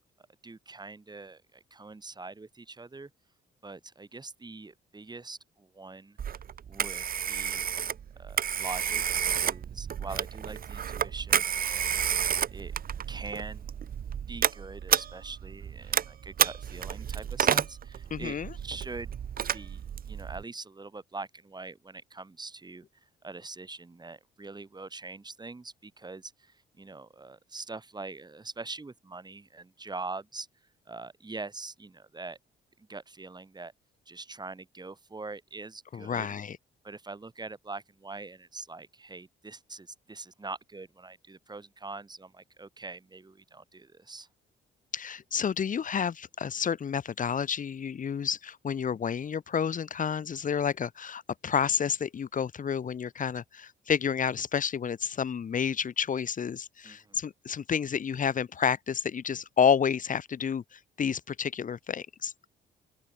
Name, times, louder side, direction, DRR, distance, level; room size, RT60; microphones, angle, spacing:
voice 1, 0.4-3.1 3.6-6.2 6.7-7.7 8.2-12.7 13.1-13.7 14.3-19.1 19.5-30.5 30.9-32.4 32.9-33.7 34.1-36.3 36.8-44.3 56.8-57.2, right 3 dB, 20° right, 4.0 m, -43 dB
Telephone, 6.2-20.4, right 8 dB, 45° right, 0.9 m, -31 dB
voice 2, 18.1-18.5 35.9-36.6 44.9-62.3, left 7 dB, 40° left, 1.1 m, -30 dB
open air
cardioid pair, 90°, 20 cm